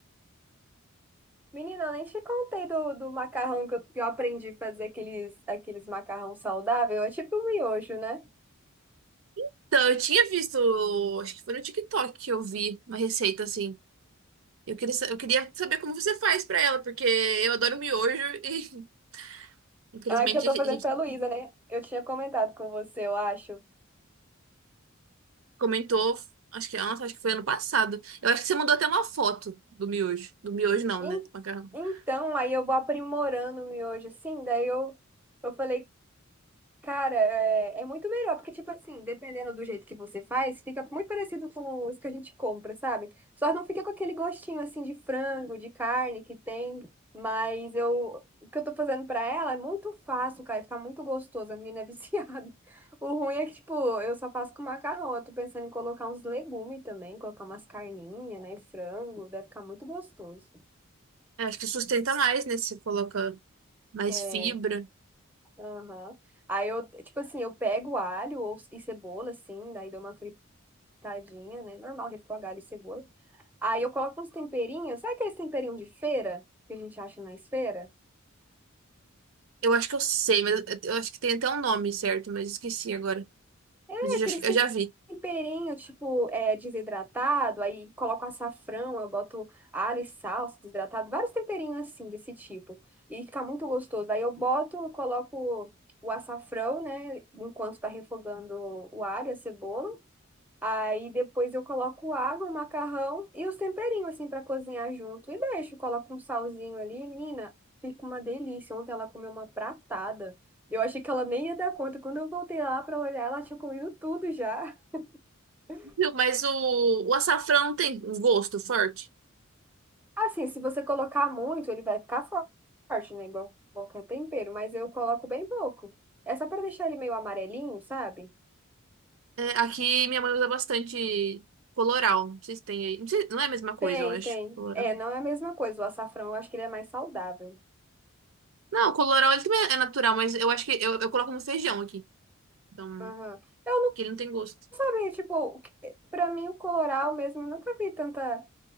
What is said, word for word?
Menina, eu nem te contei do, do macarrão que eu, que eu aprendi a fazer aqueles, aqueles macarrão saudável. É tipo um miojo, né? Então, eu tinha visto, acho que foi no TikTok que eu vi uma receita assim. Eu queria, sa- eu queria saber como você faz pra ela, porque eu adoro miojo e Ah, que eu infelizmente a tô fazendo gente pra Luísa, né? Eu tinha comentado com você, eu acho. comentou, acho que, nossa, acho que foi ano passado. Eu acho que você mandou até uma foto do miojo. Do miojo não, né? En- Do macarrão. Então, aí eu vou aprimorando o miojo, assim, daí eu, eu falei, cara, é, é muito melhor, porque, tipo assim, dependendo do jeito que você faz, fica muito parecido com os que a gente compra, sabe? Só não fica com aquele gostinho, assim, de frango, de carne que tem, mas eu, o que eu tô fazendo pra ela é muito fácil, cara, fica muito gostoso, a menina é viciada. O ruim é que, tipo, eu só faço com macarrão, eu tô pensando em colocar uns legumes também, colocar umas carninhas, né, frango, deve ficar muito gostoso. Eu acho que sustenta mais, né? Se você coloca mais É. fibra. Aham. Aí eu, tipo assim, eu pego alho ou, e cebola, assim, daí dou uma fritadinha, né? Normal, refogar alho e cebola. Aí eu coloco uns temperinhos, sabe aqueles temperinhos de feira que a gente acha na feira? Eu acho que eu sei, mas eu, eu acho que tem até um nome certo, mas esqueci agora. Mas É, eu já, aqueles eu tem- já vi. temperinho, tipo, é, desidratado, aí coloco açafrão, eu boto alho e salsa desidratado, vários temperinhos assim, desse tipo. E fica muito gostoso. Aí eu boto, coloco o açafrão, né, enquanto tá refogando o alho, a cebola. Aí depois eu coloco água, o macarrão e os temperinhos, assim, pra cozinhar junto. E deixo, coloco um salzinho ali, menina, fica uma delícia. Ontem ela comeu uma pratada. Eu achei que ela nem ia dar conta. Quando eu voltei lá pra olhar, ela tinha comido tudo já. Viu? Mas o, o açafrão não tem um gosto forte? Assim, se você colocar muito, ele vai ficar fo- forte, né? Igual qualquer tempero, mas eu coloco bem pouco. É só pra deixar ele meio amarelinho, sabe? É, aqui minha mãe usa bastante coloral. Não sei se tem aí. Não sei- não é a mesma coisa, eu Tem, acho. tem. Coloral. É, não é a mesma coisa. O açafrão, eu acho que ele é mais saudável. Não, o coloral ele também é natural, mas eu acho que eu, eu coloco no feijão aqui. Então, Aham. Eu que ele não tem gosto. sabe, tipo, pra mim o colorau mesmo, eu nunca vi tanta.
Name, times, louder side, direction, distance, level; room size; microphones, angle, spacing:
voice 1, 1.5-8.2 20.1-23.6 31.0-31.2 31.7-34.9 35.4-35.8 36.8-43.1 43.4-46.9 47.1-48.2 48.5-60.4 64.1-64.5 65.6-66.1 66.5-70.3 71.0-73.1 73.6-76.4 76.7-77.9 83.9-84.6 85.1-92.8 93.1-95.7 96.0-100.0 100.6-107.5 107.8-110.3 110.7-115.1 115.7-115.9 120.2-122.4 122.9-123.5 123.7-125.9 126.3-128.3 133.8-137.6 143.0-143.4 143.7-143.9 144.7-148.5, right 1 dB, 10° right, 0.6 m, -32 dB
voice 2, 9.4-13.8 14.7-18.9 19.1-19.5 19.9-20.8 25.6-26.2 26.5-31.2 31.5-31.7 61.4-63.4 63.9-64.9 79.6-83.2 84.0-84.9 116.0-119.1 129.4-131.4 131.8-134.9 138.7-142.0 142.8-143.1 144.0-144.5, right 6 dB, 70° right, 0.5 m, -27 dB
3.9 x 2.1 x 2.4 m
head